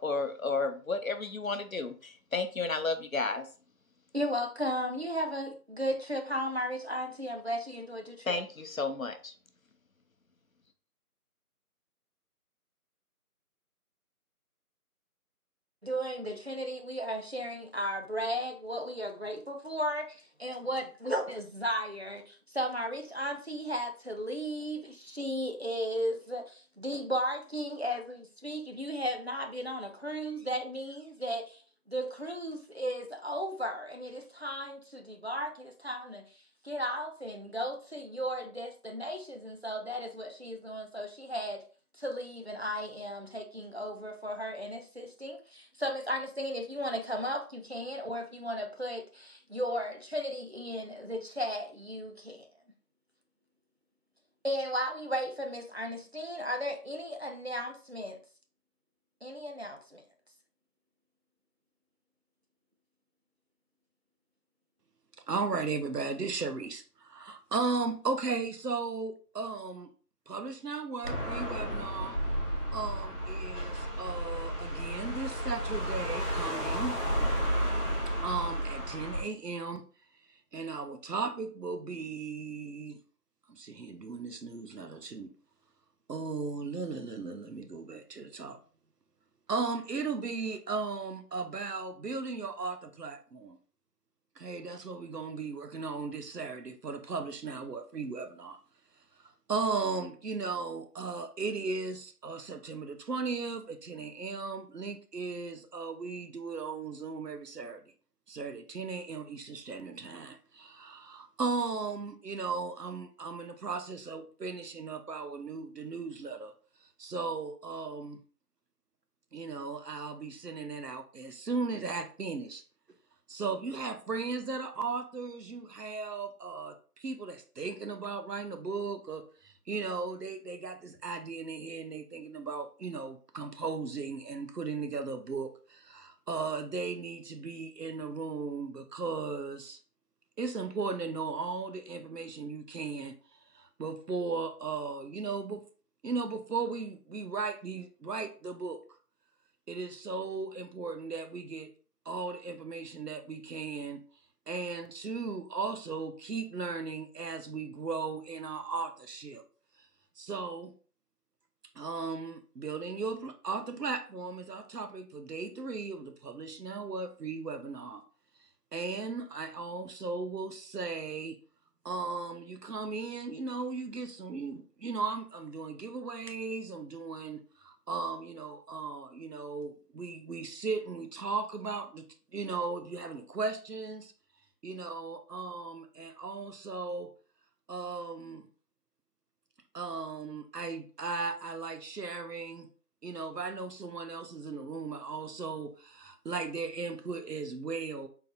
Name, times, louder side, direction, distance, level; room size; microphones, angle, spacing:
voice 1, 0.0-3.5 8.3-9.3, left 3 dB, 60° left, 0.6 m, -32 dB
voice 2, 4.1-8.4 15.8-31.6 31.9-41.6 42.0-52.5 54.4-58.2 59.2-60.0, equal, 45° right, 0.6 m, -35 dB
voice 3, 65.3-69.9 70.3-72.2 72.7-77.0 78.2-79.8 80.5-83.0 83.5-85.3 86.1-88.6 89.5-93.6 94.4-98.6 99.2-107.8 108.3-116.5 117.0-118.2 119.3-122.6 123.3-139.8 140.4-143.2 143.5-145.6 146.0-148.8 149.7-151.7 152.1-154.0 154.5-159.4 160.2-160.7 161.7-168.0 168.7-171.4 171.8-182.1 182.3-184.1 184.6-187.1 187.7-188.5 189.7-192.7 193.0-198.1, right 4 dB, 85° right, 0.9 m, -36 dB
sound 1, 71.0-79.2, equal, 10° left, 2.1 m, -32 dB
4.3 x 3.8 x 2.5 m
figure-of-eight pair, 170°, 47 cm